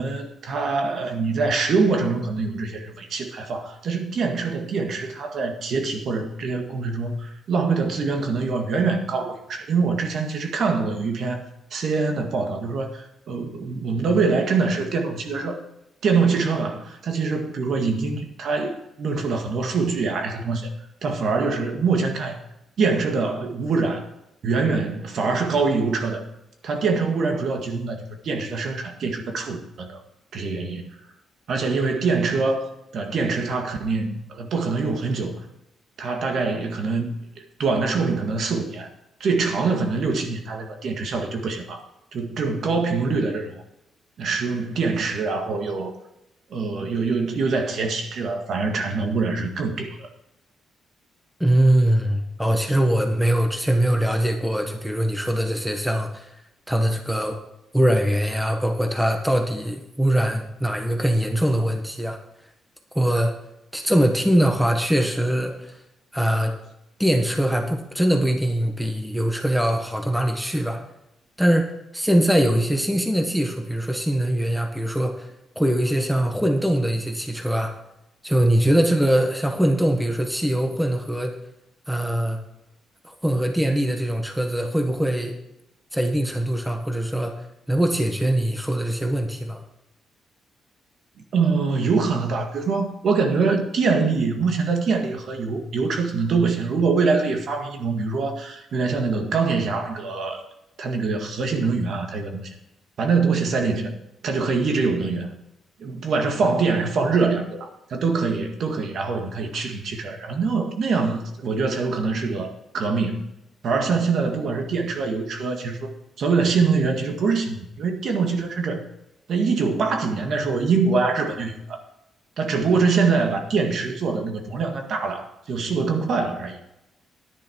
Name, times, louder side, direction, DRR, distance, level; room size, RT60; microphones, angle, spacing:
voice 1, 0.0-15.6 16.0-20.7 21.0-22.4 22.8-24.1 24.4-26.2 26.6-30.0 30.3-30.9 31.5-35.4 36.0-37.1 37.6-38.9 39.2-41.8 42.1-43.6 44.2-45.9 46.5-50.1 91.3-100.4 100.8-102.6 103.0-103.9 104.2-105.3 105.8-113.3 113.6-115.9 116.2-118.8 119.3-121.8 122.4-126.6, right 4 dB, 60° right, 4 dB, 1.9 m, -24 dB
voice 2, 51.4-56.4 56.7-57.4 57.7-62.2 62.9-63.3 63.7-65.7 66.1-66.5 67.0-70.8 71.4-75.3 75.5-77.7 78.2-81.4 81.9-82.4 83.0-85.3 85.9-87.4 87.7-89.6, right 1 dB, ahead, 4 dB, 1.3 m, -22 dB
10.5 x 10.0 x 4.6 m, 0.86 s
cardioid pair, 130°, 0 cm